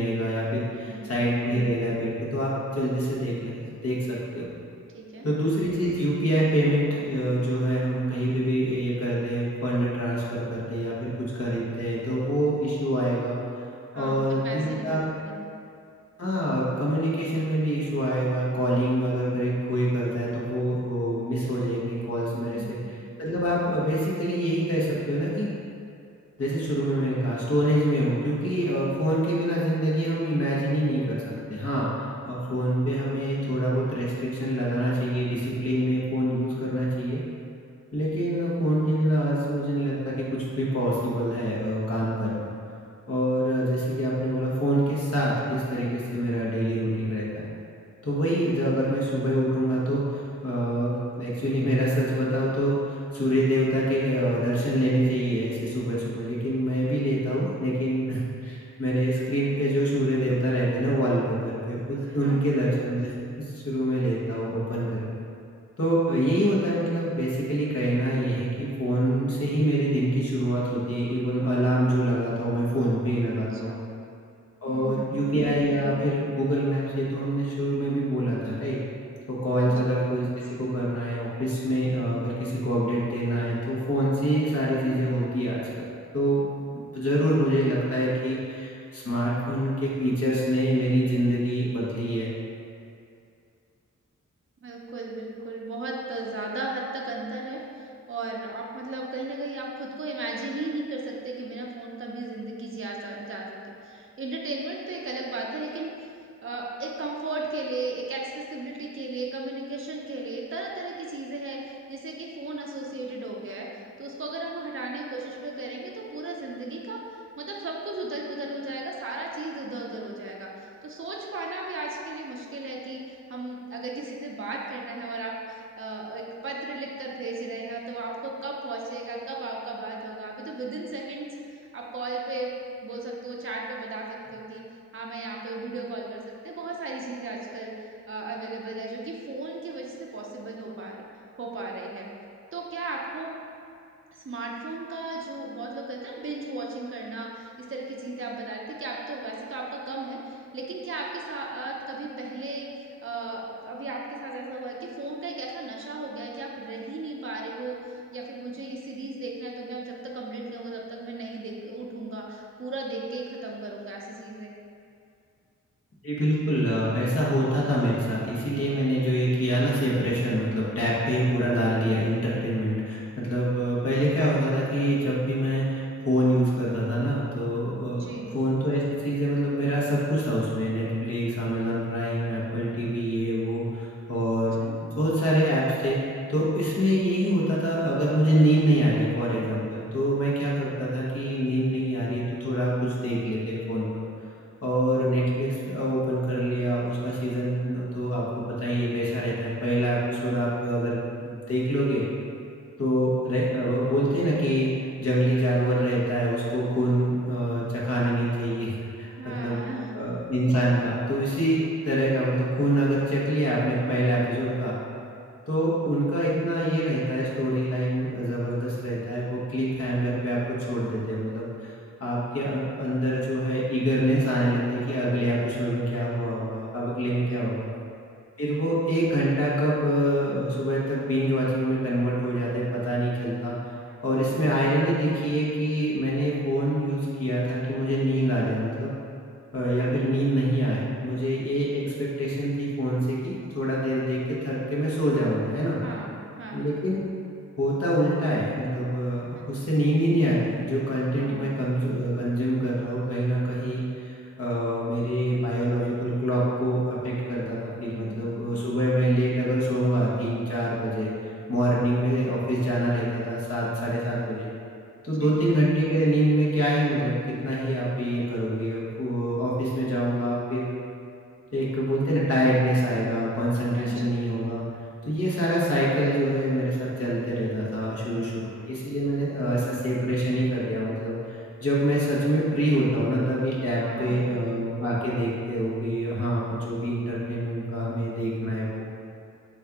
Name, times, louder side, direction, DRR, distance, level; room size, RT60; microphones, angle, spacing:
voice 1, 0.0-4.5 5.2-13.7 13.9-15.0 16.2-22.8 23.2-25.5 26.4-31.2 31.5-37.2 37.9-42.5 43.1-47.4 48.0-63.1 63.4-65.0 65.8-73.7 74.6-78.8 79.3-85.6 86.1-86.4 86.7-92.3 166.0-178.1 178.3-193.8 194.6-198.2 198.6-202.0 202.8-208.7 209.0-209.6 209.9-214.7 215.5-227.7 228.4-233.7 234.0-238.9 239.5-245.8 246.5-247.0 247.6-264.5 265.0-270.7 271.5-274.6 275.0-288.8, equal, 50° left, -6 dB, 1.1 m, -25 dB
voice 2, 0.7-1.1 4.9-5.3 13.9-15.5 22.4-22.8 62.1-62.4 73.3-73.9 74.6-75.3 79.6-79.7 94.6-105.9 106.4-132.6 132.8-134.6 134.9-141.0 141.4-142.1 142.5-143.3 144.1-164.5 178.0-178.3 184.6-184.8 209.2-209.9 227.3-227.7 233.8-234.0 234.3-234.6 245.8-246.1 246.4-246.6 249.3-249.6 251.1-251.5 257.9-258.4 265.1-265.3 273.7-274.1 283.8-284.5, right 2 dB, 40° right, -1 dB, 0.6 m, -35 dB
7.2 x 2.5 x 2.9 m, 2.4 s
wide cardioid pair, 80°, 31 cm